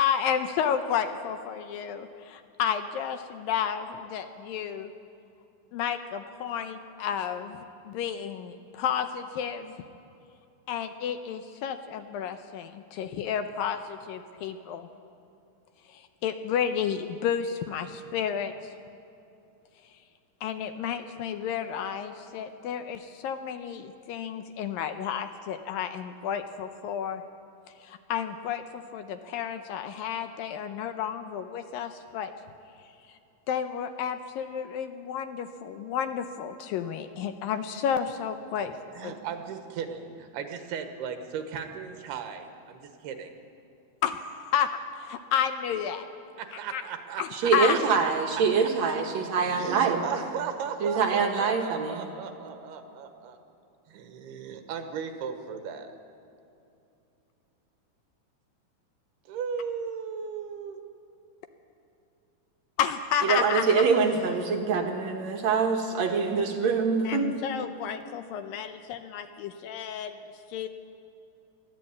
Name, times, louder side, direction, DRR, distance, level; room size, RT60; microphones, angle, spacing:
voice 1, 0.0-4.9 5.7-9.7 10.7-14.9 15.9-18.5 20.4-27.2 27.8-32.3 33.5-38.7 39.0-39.1 44.0-44.2 44.4-44.7 45.0-46.1 46.5-46.8 47.2-47.8 62.8-63.7 67.0-70.2 70.5-70.7, left 8 dB, 75° left, 8 dB, 2.3 m, -31 dB
voice 2, 39.0-43.3 46.4-47.8 49.4-53.4 53.9-55.9 59.3-60.8, right 7 dB, 90° right, 6 dB, 3.4 m, -36 dB
voice 3, 47.3-50.0 50.8-52.1 63.2-67.3, right 5 dB, 60° right, 3 dB, 2.0 m, -25 dB
22.0 x 14.5 x 8.5 m, 2.7 s
omnidirectional pair, 4.5 m